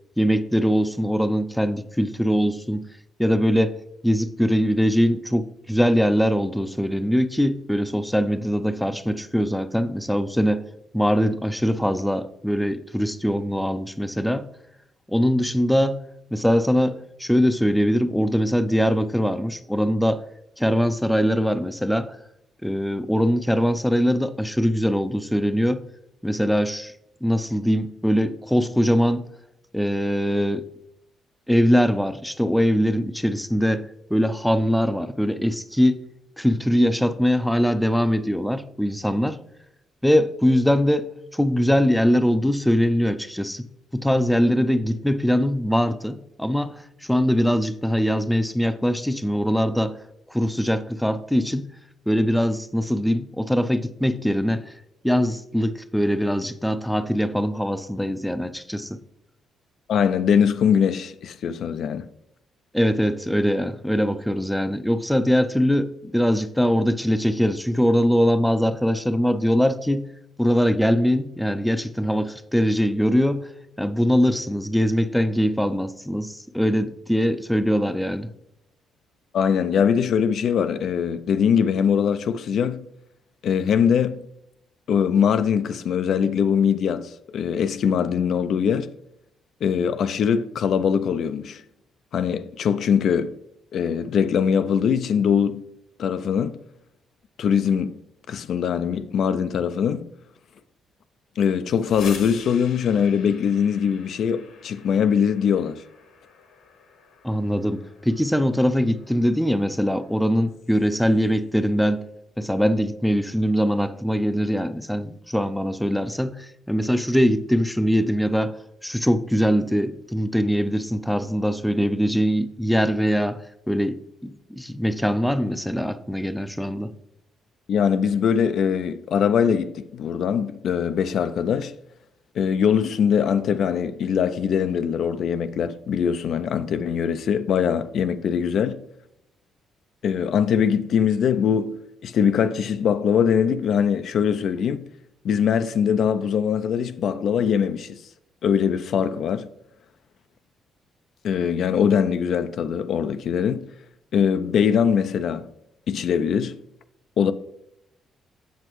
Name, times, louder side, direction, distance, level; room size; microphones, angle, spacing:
voice 1, 0.2-2.9 3.2-3.8 4.0-10.6 10.9-14.5 15.1-16.0 16.3-20.2 20.6-22.2 22.6-25.8 26.2-26.9 27.2-29.3 29.7-30.7 31.5-36.0 36.4-39.4 40.0-43.7 43.9-50.0 50.3-51.7 52.1-54.7 55.0-59.0 62.7-70.1 70.4-73.5 73.8-78.3 107.2-112.0 112.4-118.6 118.8-126.9, equal, ahead, 0.5 m, -22 dB
voice 2, 59.9-62.1 79.3-82.9 83.4-84.2 84.9-88.9 89.6-91.6 92.1-93.4 93.7-95.7 96.0-96.6 97.4-98.0 98.3-100.1 101.4-105.8 127.7-131.7 132.4-138.8 140.0-144.9 145.2-148.0 148.4-149.5 151.2-153.7 154.1-155.5 155.9-156.6 157.2-157.3, left 7 dB, 65° left, 0.4 m, -22 dB
sound 1, 101.6-111.3, left 5 dB, 85° left, 1.4 m, -46 dB
7.9 x 6.8 x 3.0 m
cardioid pair, 90°, 0 cm